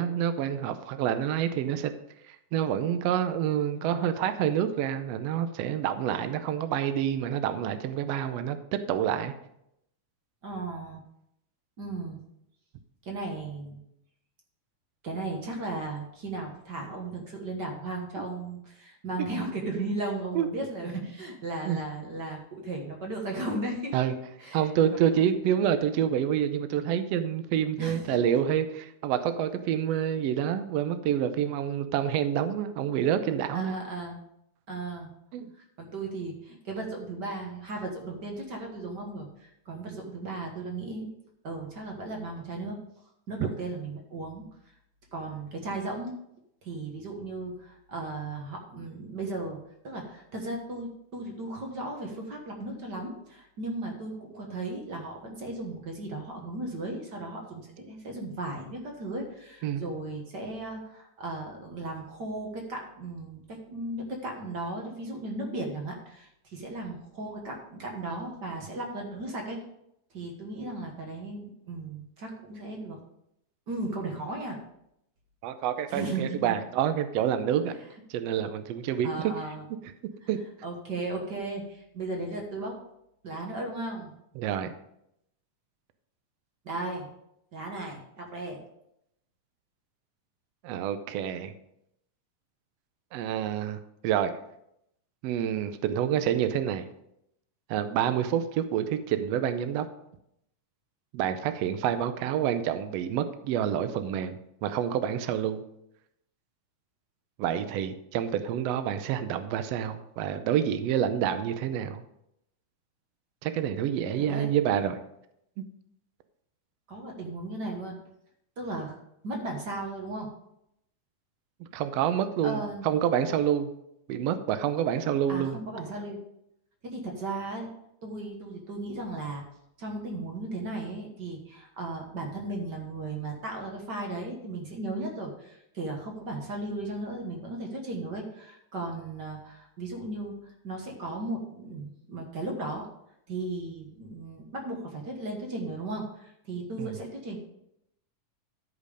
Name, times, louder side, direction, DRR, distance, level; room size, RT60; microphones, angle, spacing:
voice 1, 0.0-1.9 2.3-8.6 8.9-9.3 20.3-20.5 21.6-21.8 23.9-24.1 24.5-33.8 35.3-35.5 43.4-43.5 59.6-59.8 75.4-77.7 78.1-79.1 80.3-80.4 84.3-84.7 90.6-91.5 93.1-94.3 95.2-96.9 97.7-99.9 101.1-105.6 107.4-112.0 113.4-115.0 115.6-115.7 121.6-123.7 124.1-125.6 146.8-147.0, right 9 dB, 90° right, 10 dB, 1.4 m, -28 dB
voice 2, 10.4-11.0 11.8-12.2 13.0-13.8 15.0-24.6 25.1-25.4 27.8-28.2 29.9-30.0 33.5-34.2 34.7-35.1 35.8-41.1 41.4-42.8 43.3-44.4 45.1-46.2 46.6-69.6 70.1-73.0 73.7-74.6 75.9-76.6 79.0-79.6 80.2-80.3 80.6-82.8 83.2-84.1 86.6-87.1 87.5-88.6 114.3-114.5 116.9-118.0 118.6-119.0 119.2-120.3 122.4-122.8 125.3-126.2 126.8-127.7 128.0-129.4 129.8-142.9 143.3-147.4, right 2 dB, 55° right, 1 dB, 1.2 m, -36 dB
12.5 x 5.3 x 5.0 m, 0.79 s
omnidirectional pair, 3.7 m